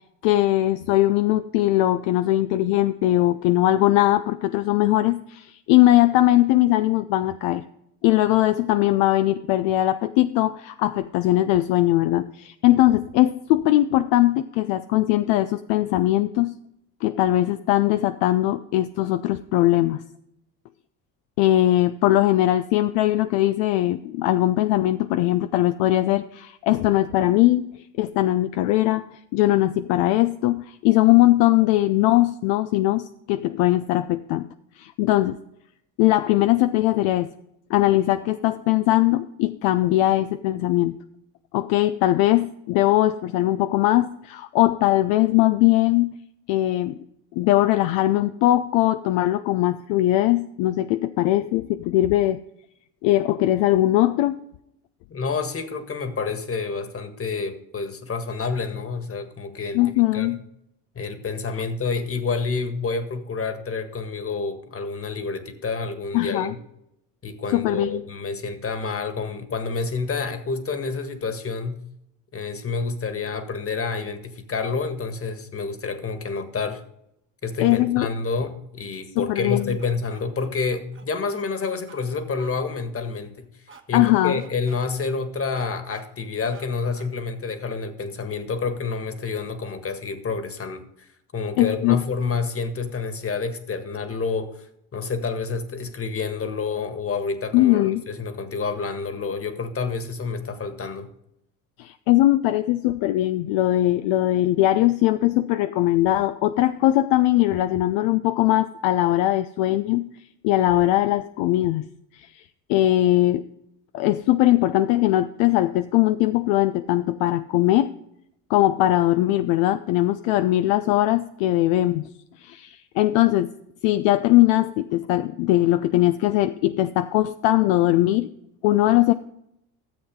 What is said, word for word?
que soy un inútil o que no soy inteligente o que no valgo nada porque otros son mejores, inmediatamente mis ánimos van a caer. Y luego de eso también va a venir pérdida del apetito, afectaciones del sueño, ¿verdad? Entonces, es súper importante que seas consciente de esos pensamientos que tal vez están desatando estos otros problemas. Eh, por lo general siempre hay uno que dice algún pensamiento, por ejemplo, tal vez podría ser, esto no es para mí, esta no es mi carrera, yo no nací para esto, y son un montón de nos, nos y nos que te pueden estar afectando. Entonces, la primera estrategia sería eso, analizar qué estás pensando y cambiar ese pensamiento. Ok, tal vez debo esforzarme un poco más, o tal vez más bien eh, debo relajarme un poco, tomarlo con más fluidez. No sé qué te parece, si te sirve eh, o querés algún otro. No, sí, creo que me parece bastante, pues, razonable, ¿no? O sea, como que identificar Ujú. el pensamiento. i- Igual y voy a procurar traer conmigo alguna libretita, algún diario. Ajá, Y súper cuando bien. me sienta mal, con- cuando me sienta justo en esa situación, eh, sí me gustaría aprender a identificarlo. Entonces me gustaría como que anotar qué estoy Eso es pensando y por súper qué lo estoy bien. pensando, porque ya más o menos hago ese proceso, pero lo hago mentalmente. Y yo creo que Ajá, el no hacer otra actividad que no sea simplemente dejarlo en el pensamiento, creo que no me está ayudando como que a seguir progresando. Como que de alguna exacto. forma siento esta necesidad de externarlo, no sé, tal vez est- escribiéndolo o ahorita como lo Ujú. estoy haciendo contigo hablándolo. Yo creo tal vez eso me está faltando. Eso me parece súper bien. Lo de, lo del diario siempre es súper recomendado. Otra cosa también, y relacionándolo un poco más a la hora de sueño y a la hora de las comidas. eh, es súper importante que no te saltes como un tiempo prudente, tanto para comer como para dormir, ¿verdad? Tenemos que dormir las horas que debemos. Entonces, si ya terminaste y te está, de lo que tenías que hacer y te está costando dormir, uno de los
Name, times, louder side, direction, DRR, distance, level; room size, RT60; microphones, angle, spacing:
voice 1, 0.2-7.6 8.0-16.5 17.0-20.0 21.4-27.7 28.0-29.1 29.3-34.5 34.8-35.4 36.0-37.3 37.7-41.0 41.5-46.1 46.5-47.0 47.4-52.4 53.0-54.4 59.7-60.4 66.1-66.5 67.5-68.0 77.6-78.1 79.2-79.8 83.9-84.4 91.6-92.0 97.5-98.0 101.8-110.1 110.4-111.9 112.1-112.4 112.7-113.5 113.9-117.9 118.5-122.1 122.4-123.5 123.8-128.3 128.6-129.1, left 15 dB, 60° left, 11 dB, 0.6 m, -20 dB
voice 2, 55.1-60.3 61.0-66.6 67.2-71.8 72.3-76.8 77.4-83.5 83.9-90.8 91.3-94.5 94.9-101.1, left 4 dB, 25° left, 8 dB, 1.7 m, -28 dB
sound 1, 79.5-81.1 81.9-82.0 82.4-82.5 83.7-83.8 84.1-84.8 85.6-86.0 86.5-86.7 86.9-87.1, right 5 dB, 25° right, 1.4 m, -48 dB
14.0 x 7.8 x 3.7 m, 0.78 s
hypercardioid pair, 65°, 50 cm